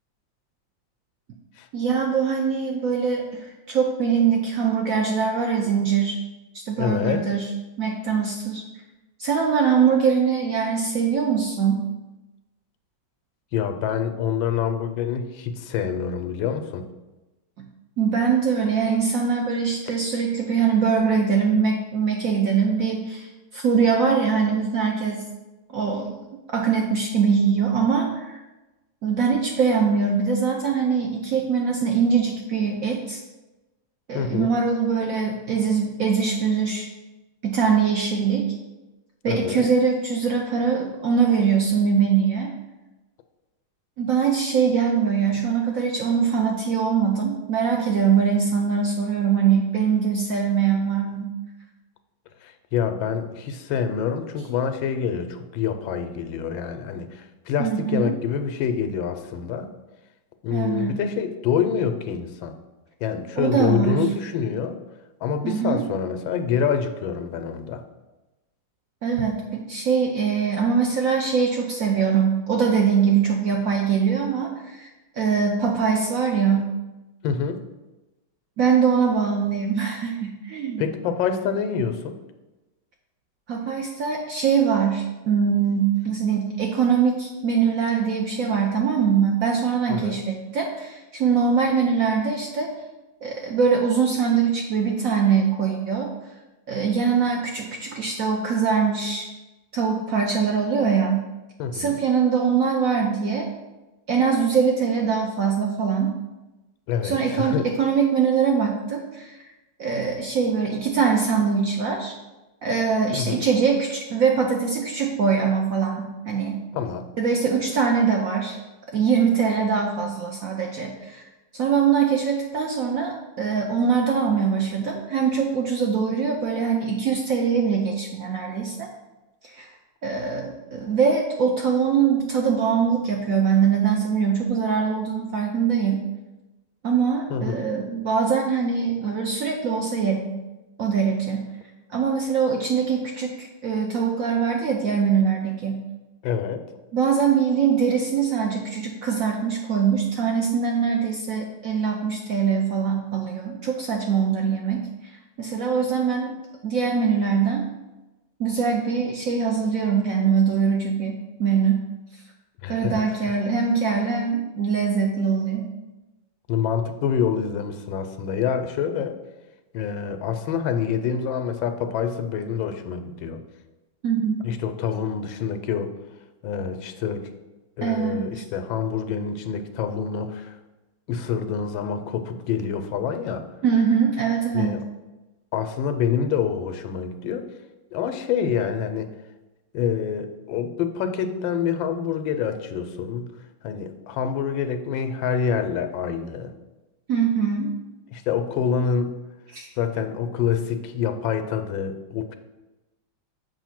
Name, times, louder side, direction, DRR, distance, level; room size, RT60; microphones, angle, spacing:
voice 1, 1.7-6.2 6.7-7.5 7.8-8.6 9.2-11.9 18.0-25.2 25.7-26.2 26.5-28.4 29.0-33.2 34.1-36.9 37.4-38.5 39.2-42.5 44.0-51.3 57.6-58.1 60.5-61.0 63.4-64.0 65.4-65.8 69.0-74.9 75.2-76.7 78.6-80.9 83.5-92.7 93.2-96.1 96.7-99.3 99.7-101.2 101.7-103.5 104.1-106.2 107.0-109.4 109.8-112.1 112.6-116.6 117.2-118.6 118.9-121.2 121.5-128.9 129.4-129.7 130.0-136.0 136.8-140.4 140.8-141.4 141.9-145.8 146.9-154.9 155.4-156.3 156.6-157.6 158.4-161.8 162.7-165.7 174.0-174.4 177.8-178.3 183.6-184.8 197.1-197.7 199.5-199.7, right 6 dB, 70° right, 1 dB, 0.8 m, -22 dB
voice 2, 6.8-7.2 13.5-16.9 34.1-34.5 39.3-39.7 52.4-59.7 60.4-62.5 63.0-64.8 65.2-67.8 77.2-77.6 80.8-82.2 89.9-90.2 101.6-102.0 106.9-107.7 113.1-113.5 116.7-117.0 137.3-137.7 146.2-146.6 162.6-163.2 166.5-169.1 169.7-173.4 174.4-175.9 176.4-177.3 177.8-180.6 181.1-183.4 184.5-184.8 185.5-187.4 187.9-189.1 189.7-193.3 193.6-196.5 198.1-199.1 199.8-202.4, left 7 dB, 90° left, 8 dB, 1.4 m, -26 dB
7.3 x 2.6 x 5.8 m, 1.1 s
omnidirectional pair, 2.0 m